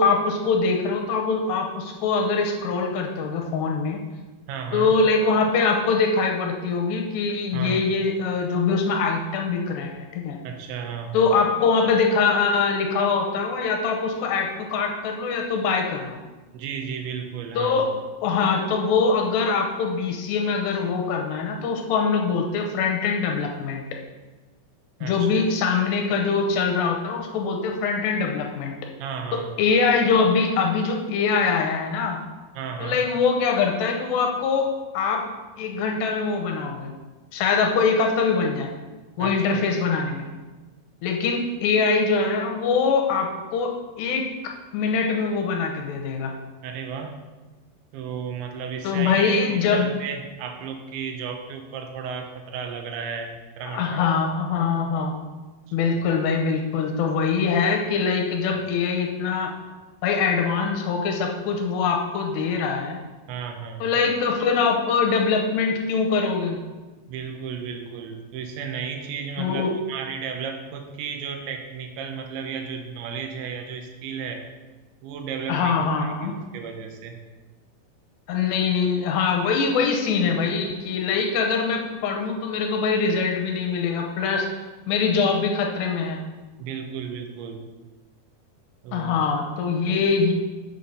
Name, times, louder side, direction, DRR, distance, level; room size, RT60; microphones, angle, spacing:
voice 1, 0.0-4.0 4.7-10.4 11.1-16.2 17.6-17.9 18.2-23.8 25.0-28.8 29.3-32.2 32.8-35.3 35.6-36.9 37.3-38.7 39.2-40.3 41.0-44.3 44.7-46.3 48.8-49.9 53.7-55.2 55.7-59.5 60.0-63.0 63.8-66.6 69.4-69.7 75.5-76.4 78.3-84.5 84.9-86.2 88.9-90.3, left 5 dB, 80° left, 2 dB, 2.9 m, -23 dB
voice 2, 4.5-5.0 7.5-7.8 10.4-11.3 16.5-17.8 25.0-25.3 29.0-29.6 32.5-33.0 39.2-39.6 46.6-47.2 47.9-49.4 49.7-54.0 55.7-56.0 63.3-64.0 67.1-69.6 69.9-74.5 75.0-77.2 86.6-87.6 88.8-89.2, right 6 dB, 90° right, 5 dB, 3.2 m, -34 dB
7.2 x 6.5 x 5.6 m, 1.2 s
omnidirectional pair, 5.1 m